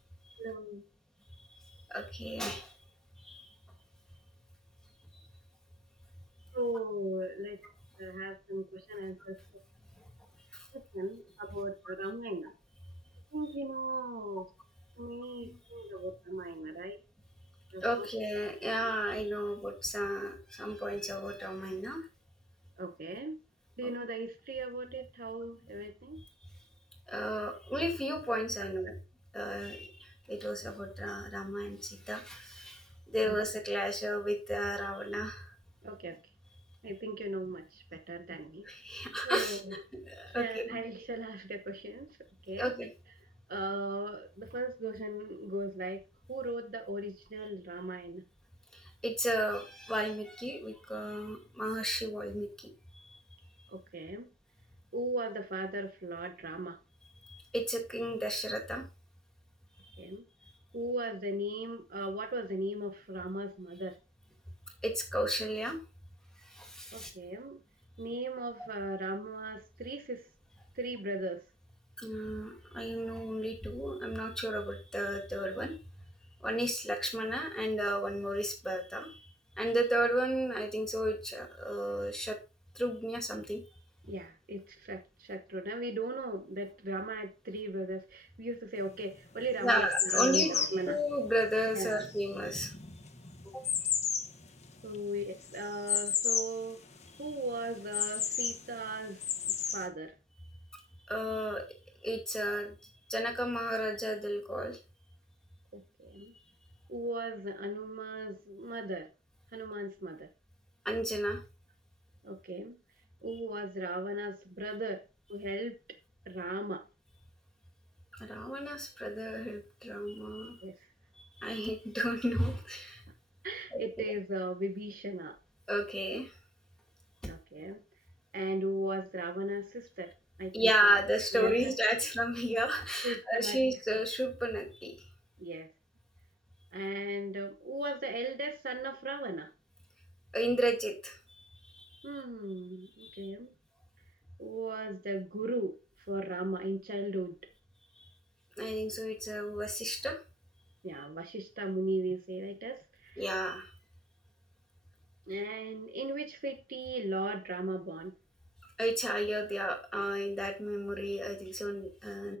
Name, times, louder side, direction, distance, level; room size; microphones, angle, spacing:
voice 1, 0.4-0.8 6.5-7.6 8.0-9.4 10.7-12.5 13.3-14.5 15.0-17.0 17.7-18.1 18.8-18.9 22.8-23.4 23.8-26.2 28.6-28.7 33.2-33.4 35.8-36.2 36.8-38.7 39.2-39.8 40.4-42.1 42.5-42.7 43.5-48.2 53.7-54.3 54.9-56.8 60.0-60.2 60.7-64.0 66.9-67.6 68.0-70.2 70.8-71.4 84.1-91.0 91.7-92.0 94.8-96.8 97.2-99.2 99.7-100.1 105.7-106.3 106.9-109.1 109.5-110.3 112.2-112.8 113.2-115.0 115.3-115.7 116.3-116.8 120.6-120.7 123.4-125.4 127.3-127.8 128.3-130.1 130.4-130.7 131.3-131.7 132.0-132.1 133.0-133.6 135.4-135.7 136.7-139.5 142.0-143.5 144.4-145.8 146.1-147.4 150.8-153.2 155.3-158.1, right 1 dB, 50° right, 0.9 m, -37 dB
voice 2, 1.9-2.7 3.2-3.5 15.4-15.6 17.8-22.0 25.5-25.8 27.1-28.9 29.3-35.5 38.6-39.6 40.1-40.8 42.6-42.9 49.0-52.5 52.9-53.2 57.3-58.8 59.9-60.1 64.8-65.8 66.5-67.1 72.0-75.8 76.4-79.2 79.6-82.4 82.8-83.6 89.6-90.5 90.9-92.7 93.5-93.6 101.1-101.6 102.0-102.7 103.1-104.8 106.2-106.3 110.8-111.4 118.2-120.6 121.4-123.0 123.7-123.8 125.7-126.3 130.5-135.0 140.3-141.2 141.7-142.1 143.0-143.3 148.6-150.2 153.2-153.7 158.8-162.4, equal, 5° left, 2.4 m, -33 dB
sound 1, 88.8-88.9 89.5-96.7 97.0-97.1 97.4-98.6 99.1-99.9, left 8 dB, 40° left, 1.3 m, -33 dB
14.0 x 6.5 x 2.7 m
head